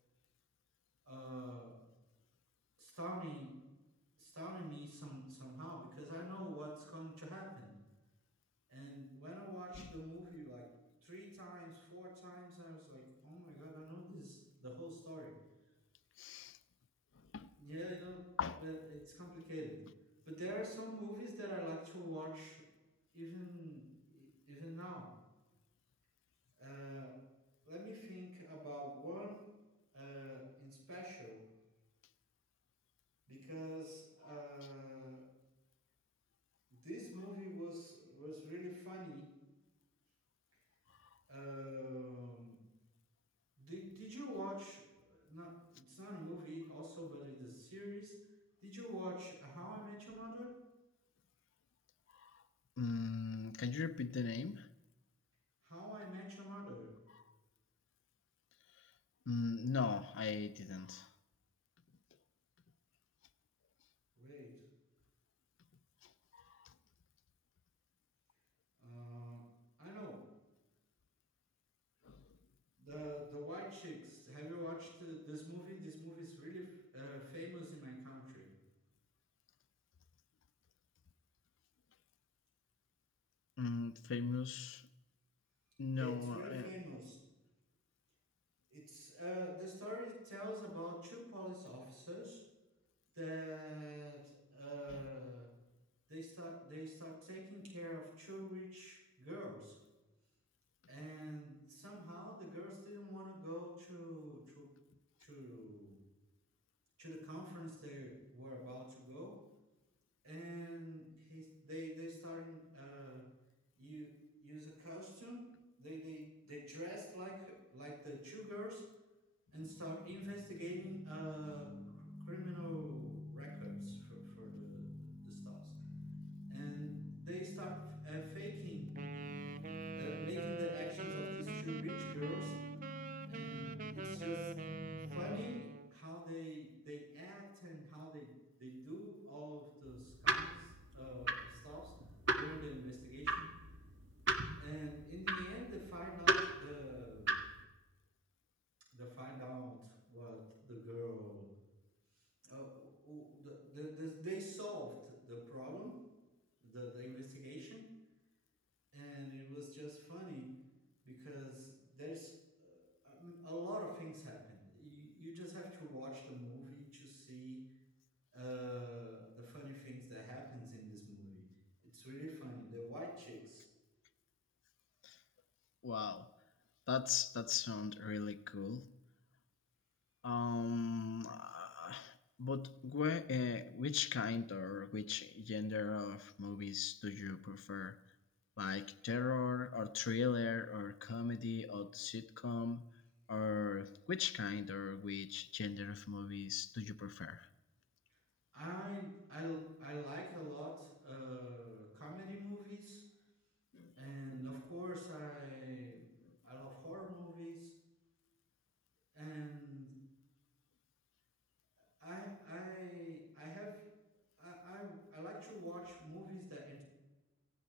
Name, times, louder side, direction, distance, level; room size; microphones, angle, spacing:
voice 1, 1.1-1.8 2.8-3.6 4.2-7.7 8.7-10.7 11.0-15.4 17.6-18.3 18.6-19.9 20.2-22.6 23.1-25.2 26.6-27.2 27.6-29.5 29.9-31.5 33.3-35.3 36.7-39.3 41.3-42.6 43.6-48.2 48.6-50.6 55.6-56.9 64.2-64.6 68.8-69.5 69.8-70.3 72.8-78.5 85.9-87.2 88.7-92.4 93.1-95.5 96.1-99.8 100.9-104.7 105.2-106.0 107.0-109.4 110.2-113.3 113.8-114.1 114.4-118.8 119.5-124.9 125.2-125.7 126.5-128.9 129.9-132.6 133.3-134.6 135.0-142.0 142.3-143.5 144.6-147.3 148.9-151.5 152.4-156.0 156.6-157.9 158.9-160.6 161.0-167.7 168.3-171.5 171.8-173.7 198.5-203.0 204.0-206.0 206.4-207.7 209.1-210.0 212.0-213.8 214.4-216.8, equal, 90° right, 6.3 m, -48 dB
voice 2, 16.2-16.6 17.3-17.5 18.4-18.6 52.1-52.4 52.8-54.7 58.8-58.9 59.3-61.1 66.0-66.7 72.0-72.3 83.6-84.9 85.8-86.7 175.0-175.2 175.8-176.3 176.9-178.9 180.2-188.0 188.6-192.8 193.3-197.5 203.7-203.9 206.0-206.4, left 5 dB, 60° left, 0.4 m, -39 dB
sound 1, 119.6-135.6, left 1 dB, 25° left, 1.2 m, -49 dB
Wind instrument woodwind instrument, 129.0-135.9, right 4 dB, 35° right, 0.5 m, -46 dB
sound 2, 139.9-147.6, right 2 dB, 55° right, 1.7 m, -38 dB
17.5 x 16.0 x 4.6 m
head